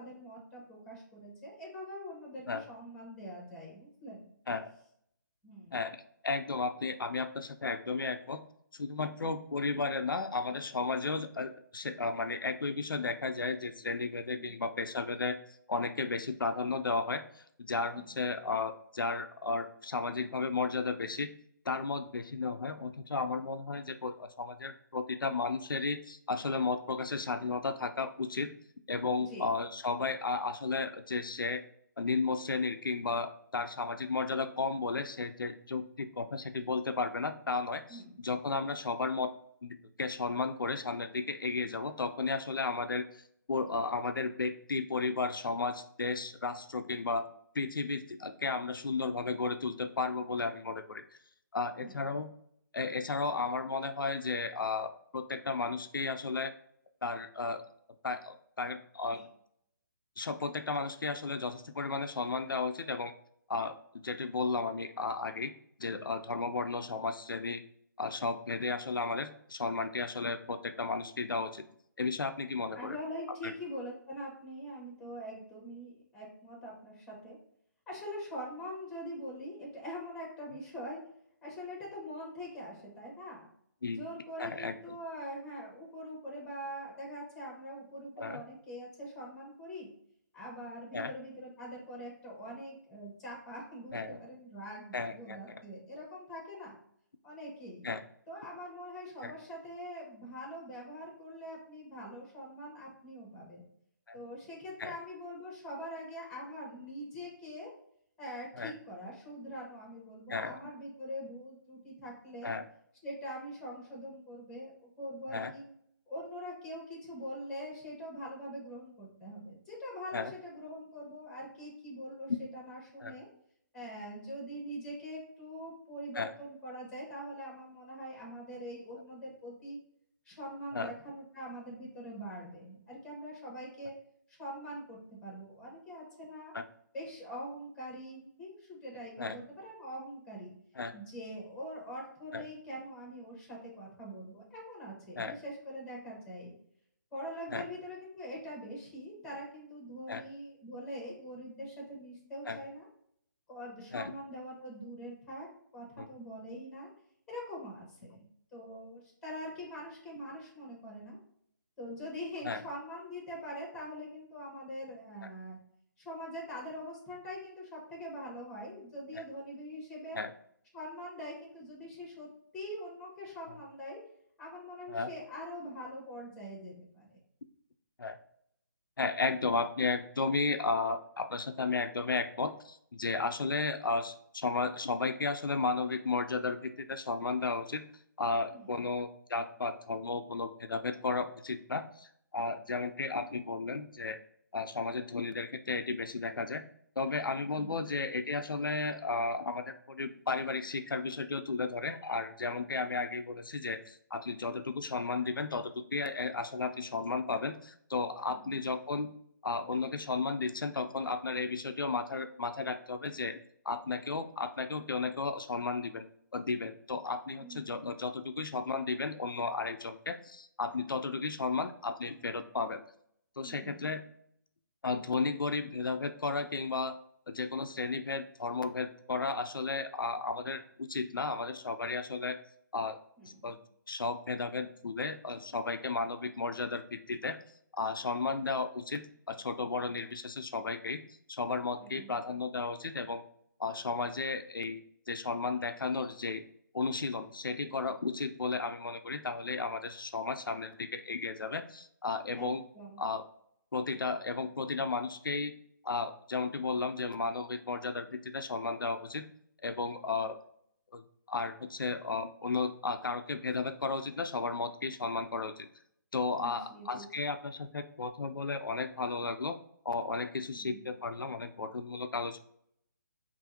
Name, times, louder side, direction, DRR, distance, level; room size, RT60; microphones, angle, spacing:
voice 1, 0.0-4.3 5.4-5.8 14.4-14.5 17.9-18.2 29.2-29.5 37.9-38.2 51.8-52.1 59.1-59.2 72.8-77.4 77.9-81.0 81.4-83.5 83.9-89.9 90.3-96.7 97.2-97.8 98.3-103.6 104.1-107.7 108.2-112.5 113.0-115.7 116.1-123.3 123.7-129.8 130.3-133.9 134.3-136.5 136.9-140.5 140.9-146.5 147.1-152.9 153.5-155.5 155.7-156.9 157.3-158.2 158.5-161.2 161.8-165.6 166.0-170.2 170.7-172.3 172.5-174.0 174.4-177.2 188.5-188.8 208.3-208.6 217.4-217.8 223.4-223.9 233.2-233.6 241.8-242.2 252.3-253.0 266.4-267.1 270.5-270.8, equal, 5° left, -3 dB, 1.6 m, -43 dB
voice 2, 6.2-8.4 8.7-15.4 15.7-21.3 21.7-28.5 28.9-31.6 32.0-39.3 39.6-47.3 47.5-51.0 51.5-52.3 52.7-56.5 57.0-57.6 58.0-59.2 60.2-63.1 63.5-63.8 64.0-65.5 65.8-67.6 68.0-71.7 72.0-73.0 73.4-73.5 83.8-84.0 84.4-85.0 88.2-88.4 90.9-91.1 93.9-94.2 94.9-95.6 97.8-98.0 99.2-99.3 104.1-104.2 104.8-105.0 108.6-108.7 110.3-110.6 112.4-112.6 115.3-115.5 120.1-120.3 123.0-123.1 126.1-126.3 130.7-130.9 136.5-136.6 139.2-139.4 140.8-140.9 142.3-142.4 145.2-145.4 147.5-147.6 150.1-150.2 152.5-152.6 153.9-154.1 156.0-156.1 162.4-162.6 165.2-165.3 169.1-169.2 170.1-170.3 174.9-175.1 178.0-178.2 179.0-187.8 188.2-194.2 194.5-196.6 197.0-209.1 209.4-213.4 213.7-216.1 216.3-222.8 223.4-224.0 224.8-227.0 227.3-232.4 232.7-233.0 233.2-233.6 233.9-237.4 237.7-241.0 241.3-243.2 243.6-246.4 246.7-252.6 253.0-253.2 253.7-255.5 255.8-259.3 259.6-260.4 260.9-265.7 266.1-269.6 269.8-272.4, left 4 dB, 85° left, 8 dB, 0.4 m, -34 dB
5.4 x 2.5 x 2.8 m, 0.69 s
figure-of-eight pair, 145°, 11 cm